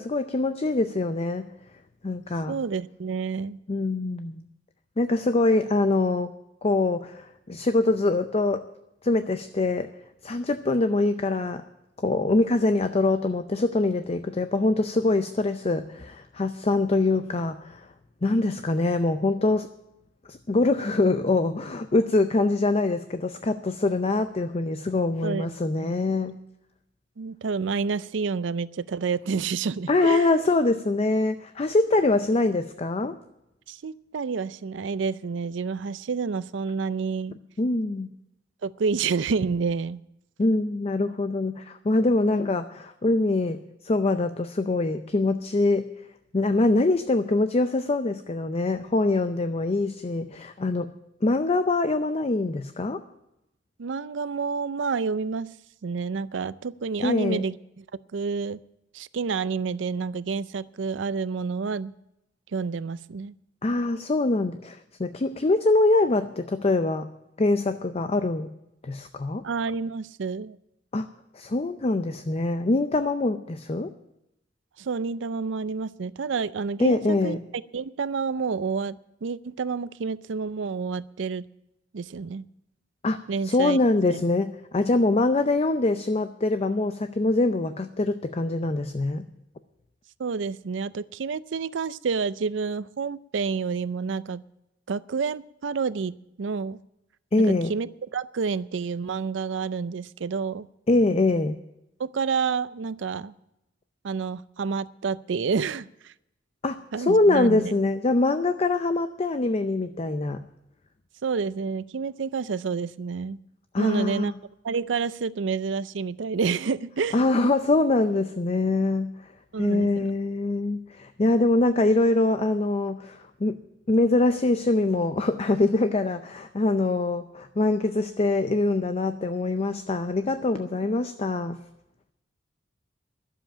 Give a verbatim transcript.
すごい気持ちいいですよね。なんか、そうですね。うん、なんかすごい、あの、こう、仕事ずっと詰めてして、さんじゅっぷんでもいいから、こう、海風に当たろうと思って外に出ていくと、やっぱ本当すごいストレス発散というか、なんですかね、もう本当、ゴルフを打つ感じじゃないですけど、スカッとするなっていうふうにすごい思いますそうです。ね。多分マイナスイオンがめっちゃ漂ってるんでしょうね。ああ、そうですね。走ったりはしないんですか？走ったりはしないですね。自分走るのそんなにうん。得意じゃないんで。うん、なるほどね。まあでもなんか海そばだとすごい気持ちな、まあ何しても気持ちよさそうですけどね。本読んでもいいし、あの漫画は読まないんですか？漫画もまあ読みますね。なんか特にえアニメでえ。原作、好きなアニメでなんか原作あるものは読んでますね。ああ、そうなんですね。き、鬼滅の刃って例えば原作があるんですか？あ、あります。あ、そうなんですね。忍たまもです。そう、忍たまもありますね。ただ、あのええ、原作自体、ええ。忍たまはもう終わ、忍たまも鬼滅ももう終わってるんですよね。あ、連そうなんで載してる。すね。あ、じゃあもう漫画で読んでしまってればもう先も全部わかってるって感じなんですね。そうですね。あと、鬼滅に関しては自分本編よりもなんか学園パロディのえなんか鬼滅え、学園っていう漫画があるんですけど、ええ、ええ。そこからなんかあのハマったっていう あ、感じそうなんなんで。ですね。じゃあ漫画からハマってアニメにみたいな。そうですね。鬼滅に関してはそうですね。なので、なんか、あ周りからすると珍しいみたいで あ、ああ、そうなんですね。そうへなんですよ。え。いや、でもなんかいろいろ、あの、ん珍しい趣味もありながら、あの、満喫しているんだなって思いました。ありがとうございました。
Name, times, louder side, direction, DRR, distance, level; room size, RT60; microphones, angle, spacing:
voice 1, 0.0-1.5 2.0-2.5 3.7-4.4 5.0-6.3 6.6-8.6 9.0-9.9 10.2-11.6 12.0-17.9 18.2-19.7 20.3-26.4 29.9-33.1 37.6-38.1 40.4-45.8 46.3-50.9 51.2-53.0 57.0-57.5 63.6-67.1 67.4-68.5 68.8-69.4 70.9-71.1 71.3-73.9 76.8-77.4 83.0-89.3 97.3-97.7 100.9-101.6 106.6-110.4 113.7-114.3 117.1-119.1 119.6-123.6 123.9-131.6, left 2 dB, 35° left, 9 dB, 0.5 m, -24 dB
voice 2, 2.5-3.6 25.2-25.5 25.8-25.9 27.2-30.3 33.7-37.4 38.6-40.0 53.8-55.5 55.8-57.8 58.1-58.6 58.9-61.9 62.5-63.3 69.4-70.6 74.8-77.4 77.7-81.4 81.9-82.4 83.3-83.8 84.1-84.2 90.2-94.4 94.9-96.1 96.4-96.8 97.4-100.7 102.0-103.3 104.0-106.1 106.9-107.7 111.2-113.4 113.8-114.3 114.6-117.2 119.5-120.1, right 5 dB, 90° right, 17 dB, 0.5 m, -29 dB
11.5 x 7.6 x 9.9 m, 0.86 s
head